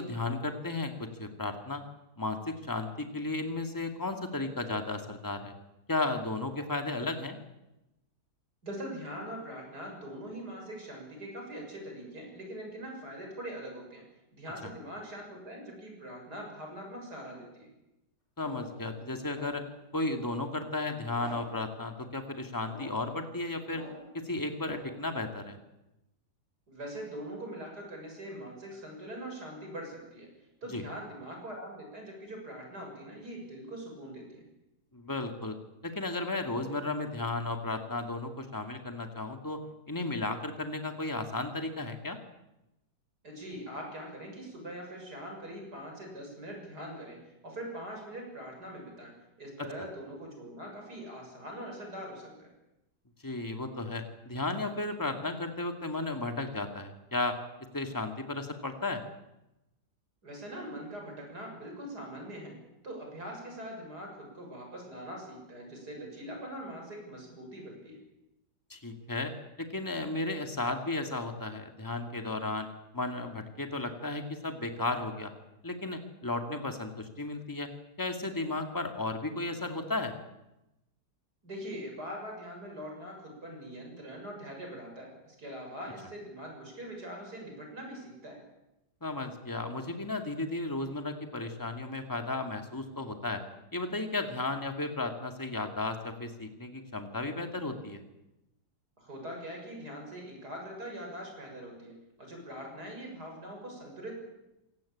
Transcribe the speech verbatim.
ध्यान करते हैं, कुछ प्रार्थना। मानसिक शांति के लिए इनमें से कौन-सा तरीका ज़्यादा असरदार है? क्या दोनों के फ़ायदे अलग हैं? दरअसल ध्यान और प्रार्थना दोनों ही मानसिक शांति के काफी अच्छे तरीके हैं, लेकिन इनके ना फायदे थोड़े अलग होते हैं। ध्यान से अच्छा, दिमाग शांत होता है, जबकि प्रार्थना भावनात्मक सहारा देती है। समझ गया। तो जैसे अगर कोई दोनों करता है ध्यान और प्रार्थना, तो क्या फिर शांति और बढ़ती है या फिर किसी एक पर टिकना बेहतर है? वैसे दोनों को मिलाकर करने से मानसिक संतुलन और शांति बढ़ सकती है। तो जी, ध्यान दिमाग को आराम देता है, जबकि जो प्रार्थना होती है ना, ये दिल को सुकून देती है। बिल्कुल। लेकिन अगर मैं रोज़मर्रा में ध्यान और प्रार्थना दोनों को शामिल करना चाहूँ, तो इन्हें मिलाकर करने का कोई आसान तरीका है क्या? जी, आप क्या करें कि सुबह या फिर शाम करीब पाँच से दस मिनट ध्यान करें और फिर पाँच मिनट प्रार्थना में बिताएं। इस अच्छा। तरह दोनों को जोड़ना काफी आसान और असरदार हो सकता है। जी, वो तो है। ध्यान या फिर प्रार्थना करते वक़्त मन भटक जाता है। क्या इससे शांति पर असर पड़ता है? वैसे ना मन का भटकना बिल्कुल सामान्य है। तो अभ्यास के साथ दिमाग खुद को वापस लाना सीखता है, जिससे लचीलापन और मानसिक मजबूती बढ़ती है। ठीक है, लेकिन अ, मेरे साथ भी ऐसा होता है। ध्यान के दौरान मन भटके तो लगता है कि सब बेकार हो गया, लेकिन लौटने पर संतुष्टि मिलती है। क्या इससे दिमाग पर और भी कोई असर होता है? देखिए, बार बार ध्यान में लौटना खुद पर नियंत्रण और धैर्य बढ़ाता है। इसके अलावा अच्छा, इससे दिमाग मुश्किल विचारों से निपटना भी सीखता है। समझ गया। मुझे भी ना धीरे-धीरे रोज़मर्रा की परेशानियों में फ़ायदा महसूस तो होता है। ये बताइए, क्या ध्यान या फिर प्रार्थना से याददाश्त या फिर सीखने की क्षमता भी बेहतर होती है? होता क्या है कि ध्यान से एकाग्रता और याददाश्त बेहतर होती है, और जो प्रार्थना है ये भावनाओं को संतुलित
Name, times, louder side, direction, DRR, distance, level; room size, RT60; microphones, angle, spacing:
voice 1, 0.0-1.8 2.2-5.5 5.9-7.4 18.4-19.6 19.9-23.8 24.1-25.6 30.7-30.8 34.9-35.6 35.8-39.6 39.9-42.2 53.2-57.4 57.7-59.0 68.7-69.3 69.6-72.7 72.9-75.3 75.6-77.7 78.0-80.1 89.0-93.4 93.7-98.0, left 2 dB, 10° left, 5 dB, 2.4 m, -34 dB
voice 2, 8.6-14.0 14.3-17.7 26.7-30.3 30.6-34.4 43.2-52.5 60.2-62.6 62.8-68.0 81.4-88.4 99.0-104.1, equal, 70° right, 1 dB, 7.4 m, -42 dB
sound 1, 18.4-18.9 19.3-19.8 21.1-21.7 22.6-23.2 23.7-24.2 24.6-25.0, left 2 dB, 70° left, 7.3 m, -46 dB
26.5 x 18.0 x 8.8 m, 0.92 s
omnidirectional pair, 1.8 m